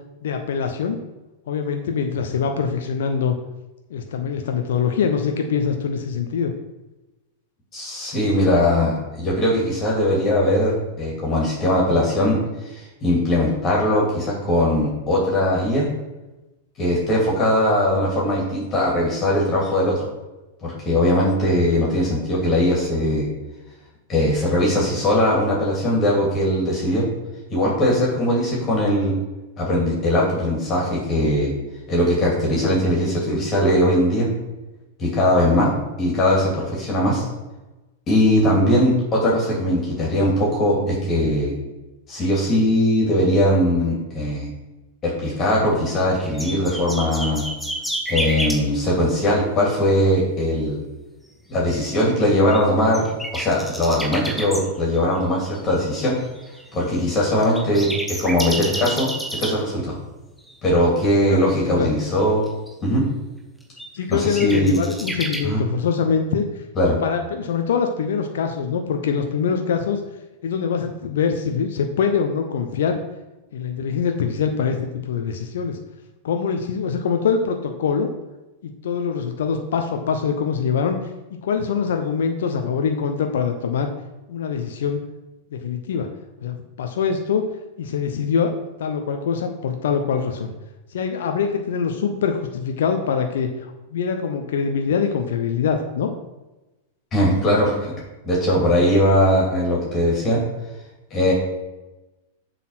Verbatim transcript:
de apelación, obviamente mientras se va perfeccionando esta, esta metodología. No sé qué piensas tú en ese sentido. Sí, mira, yo creo que quizás debería haber, eh, como el sistema de apelación, implementarlo quizás con otra I A que esté enfocada de una forma distinta a revisar el trabajo del otro, porque obviamente no tiene sentido que la I A se, eh, se revisa así sola una apelación de algo que él decidió. Igual puede ser, como dices, con el, el autoaprendizaje, que es lo que caracteriza la inteligencia artificial hoy en día, y cada vez más, y cada vez se perfecciona más. Y también otra cosa que me inquietaría un poco es que sí o sí deberían eh, explicar o quizás escribir de forma eh, secuencial cuál fue el, las decisiones que la llevaron a tomar, o sea, los argumentos que la llevaron a tomar cierta decisión, porque quizás solamente es como meter el caso, este es el resultado, pero qué lógica utilizó. Uh-huh. Sí, no sé si... un seguimiento forzosamente, claro. Para, sobre todo los primeros casos, ¿no? Porque en los primeros casos es donde vas a ver si se puede o no confiar en la inteligencia artificial para este tipo de decisiones. Como, el, o sea, como todo el protocolo y todos los resultados paso a paso de cómo se llevaron y cuáles son los argumentos a favor y en contra para tomar una decisión definitiva. O sea, pasó esto y se decidió tal o cual cosa por tal o cual razón. Sí, hay, habría que tenerlo súper justificado para que hubiera como credibilidad y confiabilidad, ¿no? Claro, de hecho por ahí va lo que te decía. Eh,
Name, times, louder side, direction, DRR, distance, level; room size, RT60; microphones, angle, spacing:
voice 1, 0.2-1.0 1.5-3.3 3.9-6.5 61.2-61.9 63.9-70.0 70.4-73.0 73.5-75.8 76.2-78.1 78.6-81.0 81.4-83.9 84.3-85.0 85.5-86.1 86.4-87.5 87.8-88.5 88.8-90.5 90.9-96.1, left 6 dB, 60° left, 5 dB, 0.7 m, -24 dB
voice 2, 7.7-12.4 12.6-15.9 16.8-20.1 20.6-23.3 24.1-27.1 27.5-29.1 29.6-31.5 31.9-34.3 35.0-35.7 36.0-37.3 38.1-41.5 42.1-44.5 45.0-47.4 48.1-50.8 51.5-53.0 53.3-56.1 56.7-57.9 58.2-59.9 60.6-62.4 62.8-63.0 64.1-64.8 65.4-65.6 66.8-67.0 97.1-97.9 98.2-100.4 101.1-101.3, left 1 dB, 25° left, -4 dB, 2.9 m, -20 dB
sound 1, 45.7-48.6 52.2-54.6 54.9-59.6 60.4-60.5 62.2-62.7 63.8-65.4, right 1 dB, ahead, 1.6 m, -29 dB
7.3 x 4.1 x 5.8 m, 1.0 s
figure-of-eight pair, 95°, 0 cm